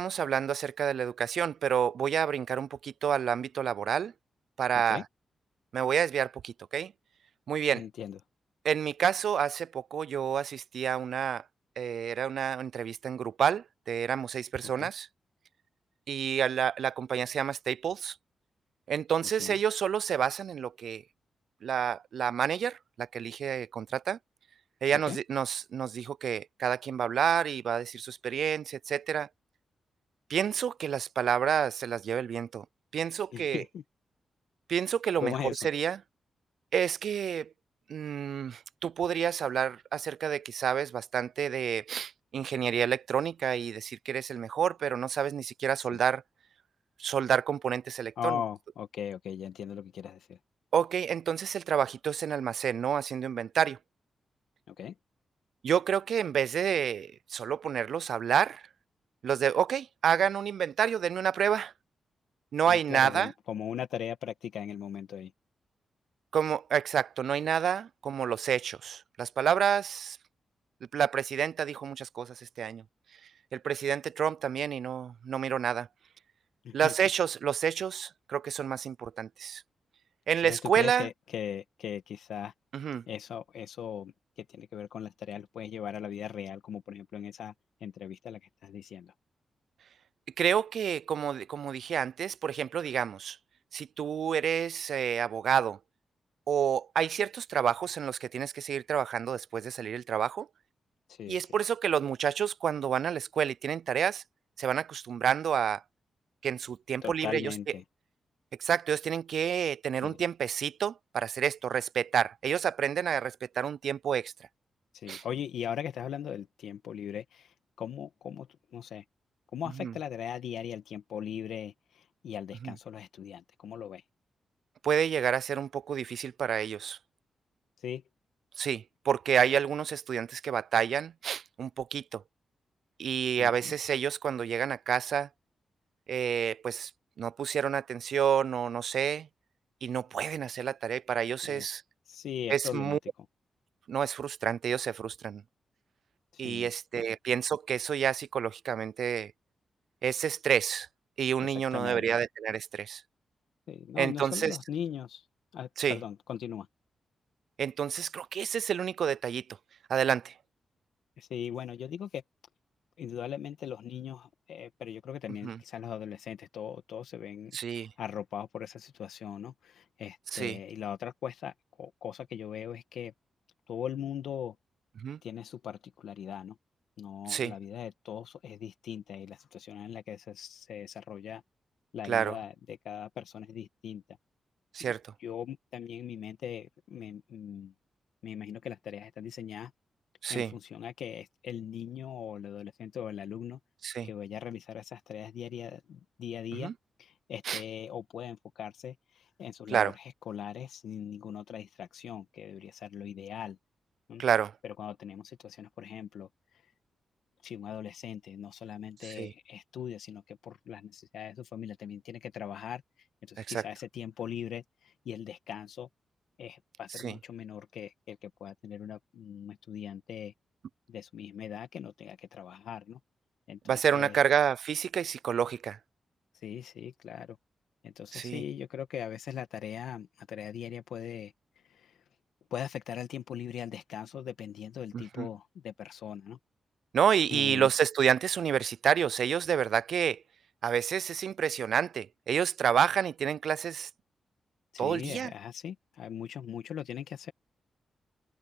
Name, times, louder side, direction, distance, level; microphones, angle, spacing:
voice 1, 0.0-4.1 4.6-5.0 5.7-6.9 7.5-7.8 8.6-11.4 11.8-15.1 16.1-18.2 18.9-21.0 21.6-24.2 24.8-29.3 30.3-32.6 32.9-33.6 34.7-35.3 35.6-36.0 36.7-37.5 37.9-46.2 47.0-48.4 50.7-53.8 55.6-58.6 59.2-61.7 62.5-63.3 66.3-70.2 70.9-72.8 73.5-75.9 76.7-79.6 80.3-81.1 82.7-83.0 90.4-93.4 93.7-95.8 96.5-100.5 101.3-104.2 104.6-105.8 106.4-107.5 108.6-114.3 115.1-115.2 119.8-119.9 122.6-122.7 124.8-127.0 128.6-132.2 133.0-135.3 136.1-136.9 137.2-139.3 139.8-141.8 142.5-143.0 143.9-145.4 146.4-149.3 150.0-150.9 151.2-153.0 154.0-154.6 155.8-156.0 157.6-159.4 159.9-160.3 165.4-165.6 167.5-167.9 170.3-170.6 175.0-175.2 177.3-177.5 182.1-182.4 184.7-185.0 190.2-190.5 193.8-194.1 196.6-196.7 197.5-197.6 199.7-199.9 204.2-204.5 209.0-209.3 213.4-213.6 217.0-217.2 223.7-225.8 228.1-228.4 234.9-235.3 236.9-240.2 240.6-243.9 244.8-245.3, right 8 dB, 75° right, 0.4 m, -29 dB
voice 2, 7.7-8.2 14.6-14.9 19.4-19.6 24.9-25.2 33.3-33.8 35.2-35.6 45.9-46.0 48.2-50.4 54.7-54.9 62.7-65.3 76.6-76.9 80.4-82.5 83.1-87.5 87.8-89.1 101.1-101.6 107.0-107.8 110.0-110.2 114.9-119.0 119.5-124.0 127.8-128.0 133.4-133.7 141.4-141.7 142.1-143.0 146.3-147.1 151.4-152.0 153.7-155.2 155.5-156.7 161.2-162.2 163.0-173.1 173.7-174.6 175.2-176.6 177.0-181.4 181.9-184.0 184.8-184.9 185.2-187.7 188.2-189.7 190.3-193.6 194.0-196.7 197.0-203.6 204.1-204.2 204.6-206.3 207.4-212.8 213.2-215.9 216.4-220.3 220.9-223.0 223.5-224.2 226.4-227.4 227.8-231.3 231.7-232.0 232.5-236.4 237.3-237.7 244.7-247.3, left 9 dB, 90° left, 1.7 m, -40 dB
cardioid pair, 75°, 0 cm